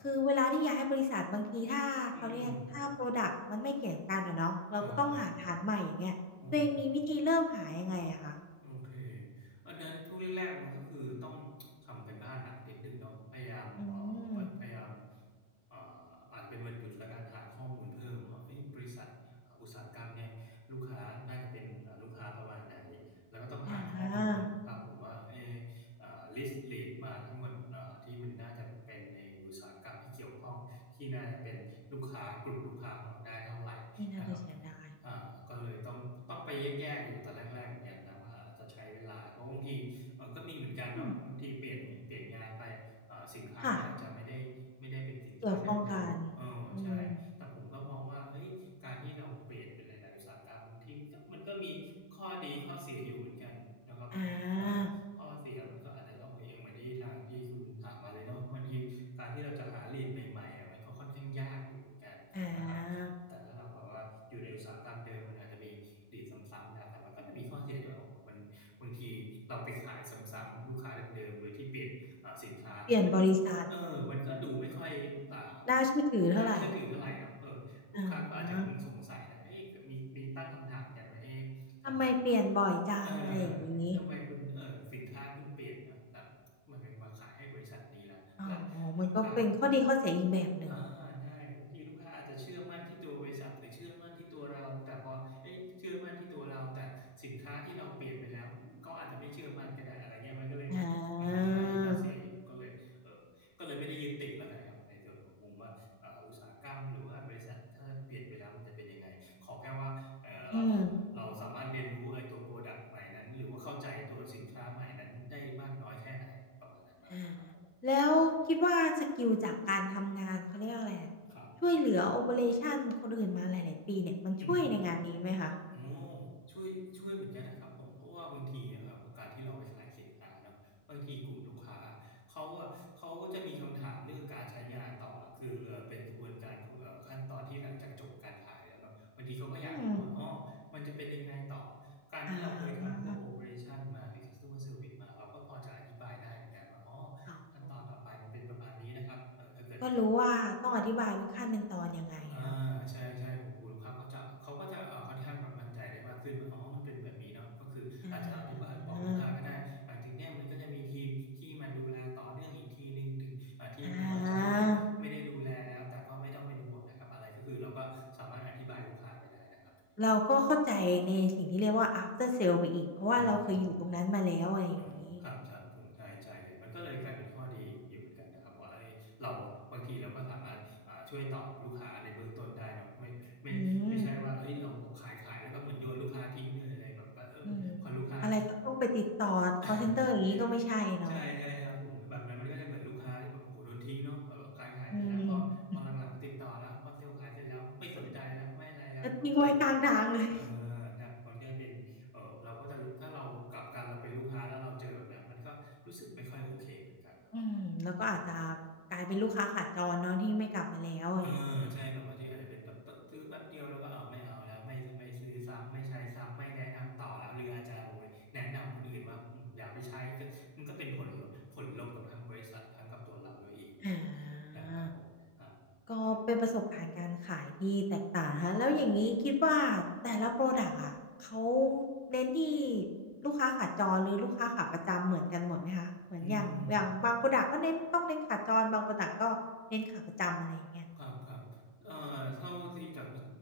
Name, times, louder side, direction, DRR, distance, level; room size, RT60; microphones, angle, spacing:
voice 1, 0.0-6.1 6.5-8.4 13.8-14.5 23.7-24.5 34.0-34.9 41.0-41.1 43.6-43.8 45.4-46.3 46.7-47.2 54.1-54.9 62.3-63.1 72.9-73.7 75.7-76.6 77.9-78.7 81.8-84.0 88.4-90.7 100.7-102.0 110.5-110.9 117.1-117.5 117.8-121.1 121.6-125.5 139.6-140.0 142.3-143.2 147.3-147.4 149.8-152.5 158.0-158.4 158.7-159.2 163.8-164.8 170.0-175.2 183.5-184.1 187.4-187.9 188.2-191.2 194.9-195.4 199.0-200.5 207.3-208.6 208.9-211.3 223.8-224.9 225.9-231.8 232.1-232.9 233.2-239.4 239.7-240.9, left 2 dB, 10° left, 4 dB, 0.7 m, -32 dB
voice 2, 2.1-2.6 4.8-5.3 6.4-6.8 8.6-11.5 11.8-15.2 15.7-34.7 35.0-44.5 44.8-54.8 55.2-62.2 62.5-62.8 63.3-73.1 73.7-75.7 76.4-82.2 83.0-83.6 83.9-86.2 86.7-89.4 90.7-100.8 101.2-110.8 111.1-117.4 121.3-121.5 124.4-124.6 125.7-150.0 150.7-150.9 152.3-164.7 165.0-170.0 173.1-173.8 174.8-188.5 189.6-189.9 190.2-190.5 190.9-199.5 200.3-207.6 208.0-208.1 211.2-223.9 224.5-225.1 225.4-225.5 226.0-226.2 236.2-236.7 241.0-243.2, equal, 85° left, -4 dB, 2.9 m, -44 dB
12.0 x 4.2 x 5.9 m, 1.5 s
omnidirectional pair, 1.2 m